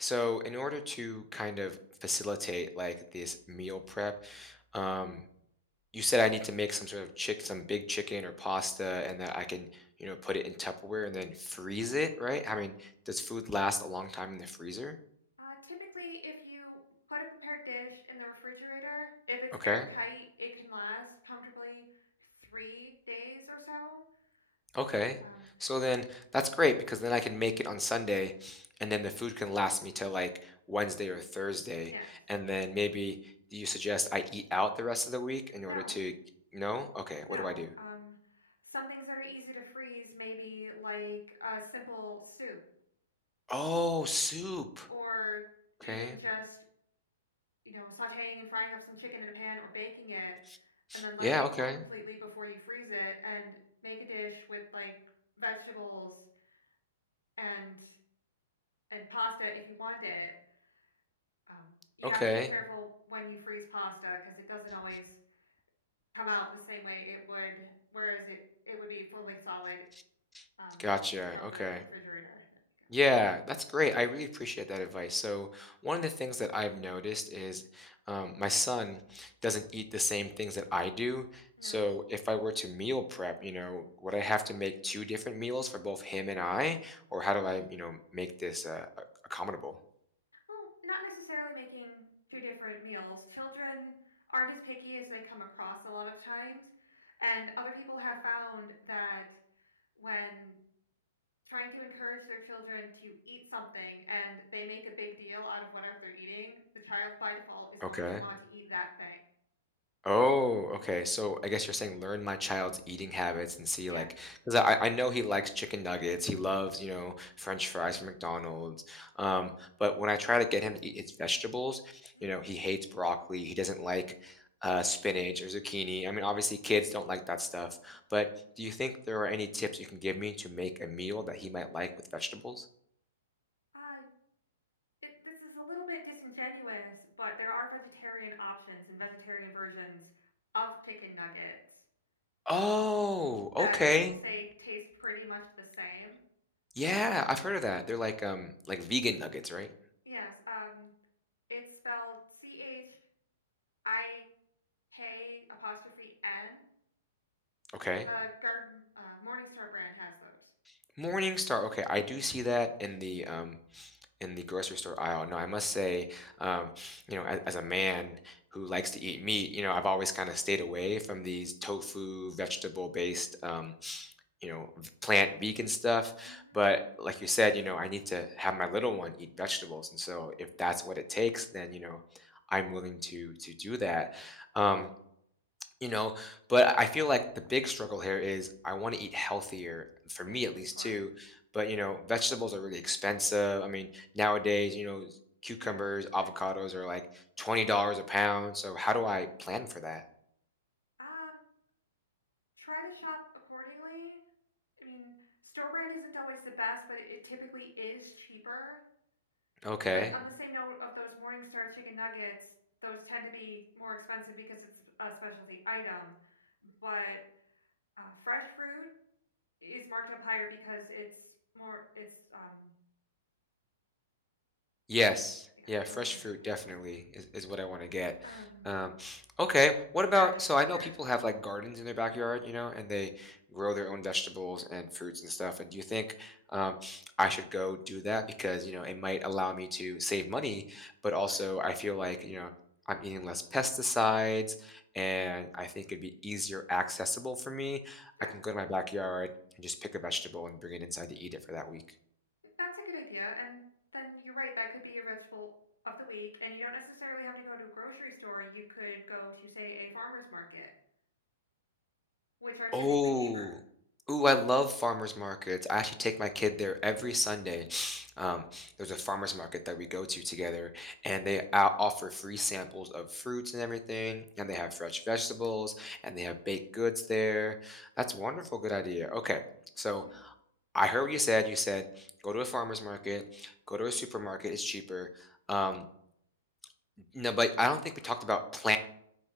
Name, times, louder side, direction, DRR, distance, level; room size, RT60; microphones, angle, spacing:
voice 1, 0.0-1.8 2.0-5.2 5.9-15.0 19.7-19.8 24.7-25.2 25.6-31.9 32.3-36.1 36.5-37.7 43.5-44.9 45.8-46.2 50.9-51.8 62.0-62.5 70.3-70.4 70.8-71.8 72.9-88.9 89.3-89.8 107.8-108.2 110.0-128.3 128.6-132.7 142.5-144.2 146.8-149.7 157.8-158.1 161.0-174.1 174.4-184.9 185.8-195.2 195.4-200.0 209.6-210.1 224.9-242.5 242.9-249.3 249.6-251.8 262.7-263.6 264.1-279.4 279.8-280.3 280.7-285.8 287.1-288.8, left 2 dB, 5° left, 8 dB, 0.3 m, -33 dB
voice 2, 15.4-16.8 17.1-21.8 22.5-24.0 25.2-25.5 31.9-32.1 35.7-36.0 37.3-38.1 38.6-42.6 44.9-45.4 45.8-46.6 47.7-50.3 50.9-53.6 53.8-54.9 55.4-56.2 57.4-58.0 58.9-60.3 61.5-65.2 66.1-68.4 68.7-69.8 70.6-70.8 71.3-72.5 81.6-81.9 90.5-92.0 92.3-93.9 94.3-99.4 100.0-100.6 101.5-109.2 113.9-114.1 122.2-122.3 133.7-134.1 135.0-140.0 140.5-141.6 143.6-143.8 144.2-146.2 150.1-150.9 151.5-153.0 153.8-154.2 154.9-156.6 158.0-160.5 176.3-176.4 190.2-190.4 190.8-191.0 195.6-195.8 196.1-196.3 201.0-201.4 202.6-203.2 203.5-204.2 204.8-205.1 205.4-208.8 209.9-212.5 212.8-214.7 215.0-216.1 216.6-217.2 218.0-218.9 219.6-221.1 221.5-222.0 222.3-222.7 225.6-226.2 226.6-226.7 228.2-228.7 230.1-230.3 230.7-230.9 235.9-236.1 241.3-241.4 248.2-248.4 252.6-253.6 253.9-255.5 255.8-260.7 262.4-262.8 263.2-263.5 274.4-274.6 280.0-280.1, left 3 dB, 80° left, 6 dB, 0.4 m, -40 dB
3.8 x 2.9 x 2.8 m, 0.68 s
figure-of-eight pair, 110°, 0 cm